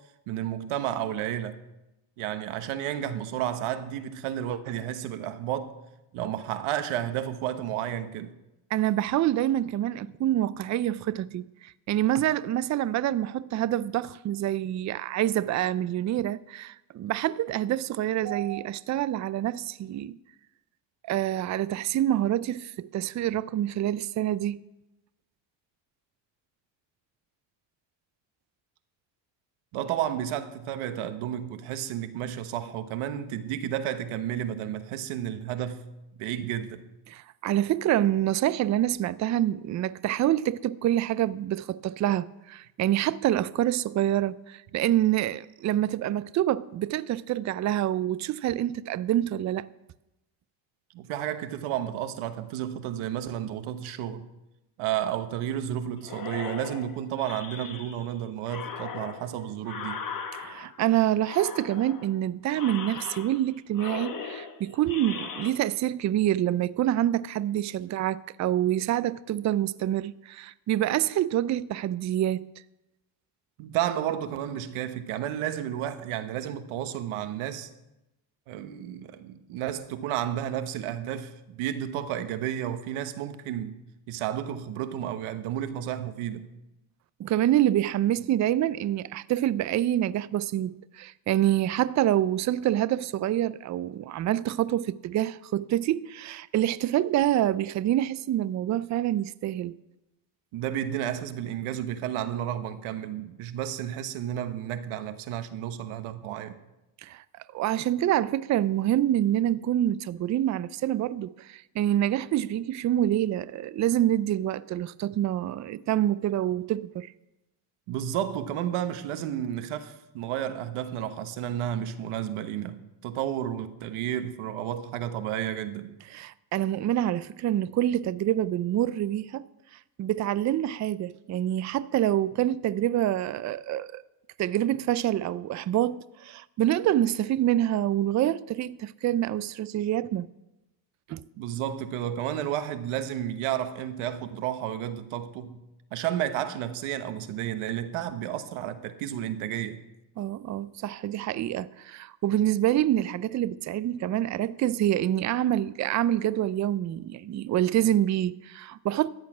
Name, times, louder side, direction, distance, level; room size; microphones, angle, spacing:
voice 1, 0.3-1.6 2.2-5.7 6.1-8.3 29.7-35.8 36.2-36.8 50.9-54.2 54.8-60.0 73.6-77.7 78.5-83.7 84.1-86.4 100.5-106.5 117.9-125.9 141.4-145.6 145.9-149.8, right 11 dB, 75° right, 1.2 m, -32 dB
voice 2, 8.7-20.2 21.1-24.6 37.1-49.7 60.4-72.5 87.2-99.8 107.0-107.2 107.5-117.1 126.1-129.5 130.0-134.0 134.4-140.3 141.1-141.3 150.2-159.1, right 12 dB, 40° right, 0.4 m, -26 dB
sound 1, 56.0-58.1 58.5-60.9 61.2-62.1 62.5-63.5 63.7-65.5, left 6 dB, 40° left, 1.5 m, -39 dB
13.5 x 8.2 x 6.1 m
cardioid pair, 95°, 50 cm